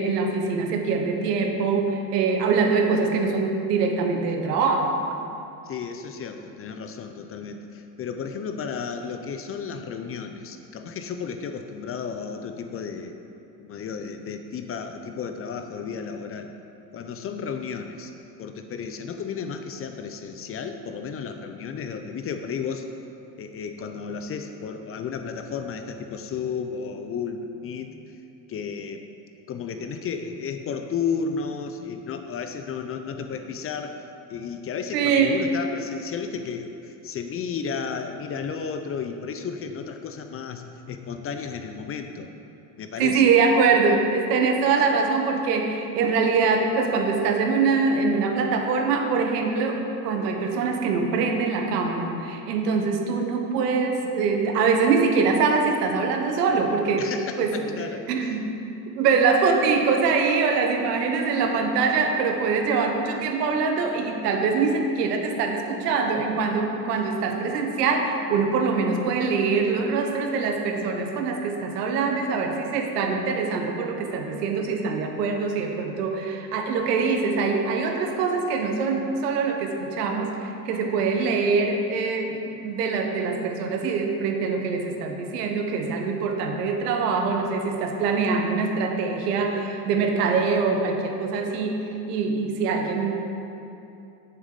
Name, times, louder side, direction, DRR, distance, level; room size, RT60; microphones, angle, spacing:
voice 1, 0.0-4.9 34.9-35.4 43.0-57.0 57.4-57.7 58.1-58.5 58.9-93.1, right 4 dB, 75° right, 3 dB, 1.4 m, -23 dB
voice 2, 5.6-13.1 13.6-16.5 16.9-18.1 18.4-22.9 23.4-27.9 28.5-29.0 29.5-34.0 34.3-42.3 42.8-43.2 57.0-58.3, left 6 dB, 30° left, 7 dB, 0.6 m, -33 dB
7.1 x 6.7 x 6.7 m, 2.8 s
supercardioid pair, 100°, 47 cm